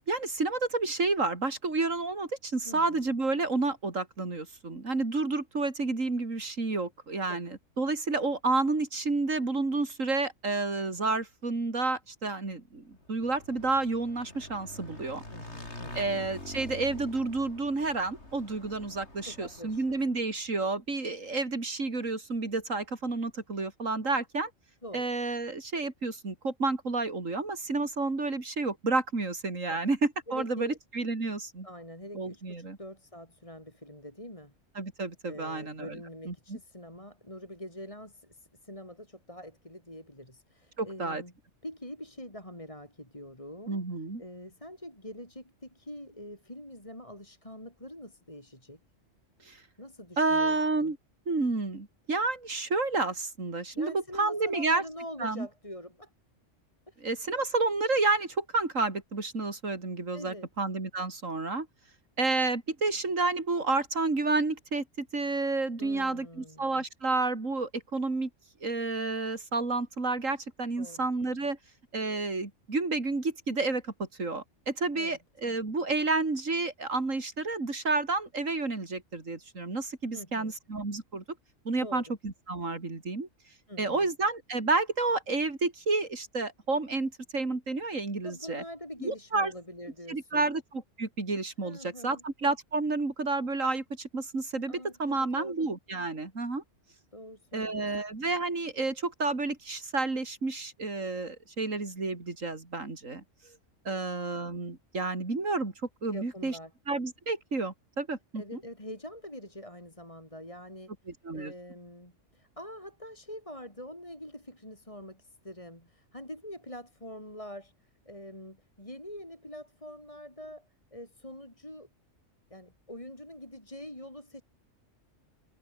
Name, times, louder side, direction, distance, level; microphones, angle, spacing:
voice 1, 0.1-15.2 15.9-24.5 24.9-31.7 32.1-32.8 34.8-36.0 36.3-36.6 40.8-41.2 43.7-44.2 49.5-49.6 50.2-51.0 51.3-54.8 55.2-55.5 57.0-61.7 62.2-68.3 68.6-71.6 71.9-81.2 81.7-83.3 83.8-88.6 89.0-89.5 90.1-96.6 97.5-103.2 103.9-105.7 106.0-106.6 106.9-108.6 111.2-111.5, right 3 dB, 85° right, 4.0 m, -30 dB
voice 2, 2.6-3.0 7.3-7.6 15.3-16.1 19.2-20.0 24.8-25.1 29.7-29.8 30.3-30.8 31.6-34.5 35.3-41.3 41.6-43.8 44.2-48.8 49.8-50.9 53.7-56.1 56.9-57.0 60.1-60.5 65.8-66.6 70.8-71.1 74.9-75.2 80.1-80.6 81.8-82.1 83.7-84.1 88.2-90.5 91.6-92.2 94.7-95.7 97.1-98.0 106.1-106.7 108.3-110.9 111.3-117.7 118.0-121.9 122.5-124.4, left 1 dB, 25° left, 6.2 m, -45 dB
Motorcycle / Engine, 13.0-20.3, left 1 dB, 60° left, 6.7 m, -46 dB
omnidirectional pair, 1.3 m